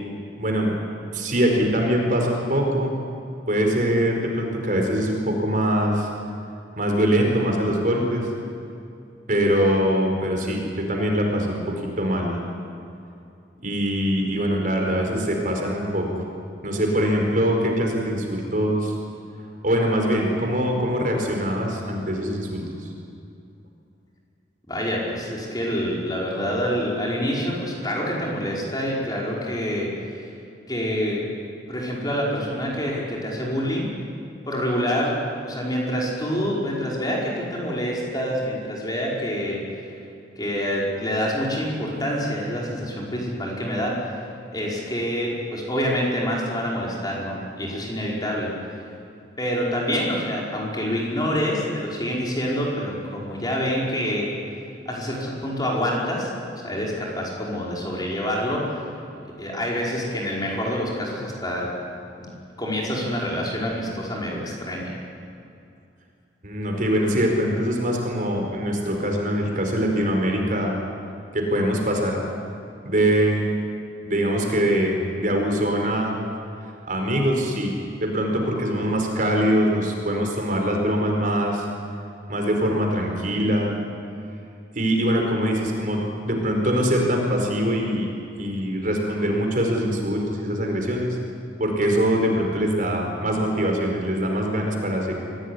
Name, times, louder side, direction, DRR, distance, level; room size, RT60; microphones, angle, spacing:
voice 1, 0.4-0.7 1.1-3.0 3.5-6.1 6.8-8.3 9.3-12.4 13.6-16.1 16.6-18.9 19.6-22.9 66.4-70.7 71.3-72.2 72.8-73.5 74.1-76.2 76.9-77.7 78.0-81.7 82.3-83.8 84.7-88.1 88.4-91.2 91.6-95.1, equal, 50° right, 1 dB, 4.7 m, -23 dB
voice 2, 24.7-30.3 30.7-31.3 31.7-33.9 34.5-35.2 35.4-39.9 40.4-44.2 44.5-48.9 49.4-54.3 54.9-58.9 59.4-61.7 62.2-62.3 62.6-65.0, equal, 20° left, -3 dB, 5.3 m, -27 dB
24.5 x 17.5 x 9.8 m, 2.6 s
head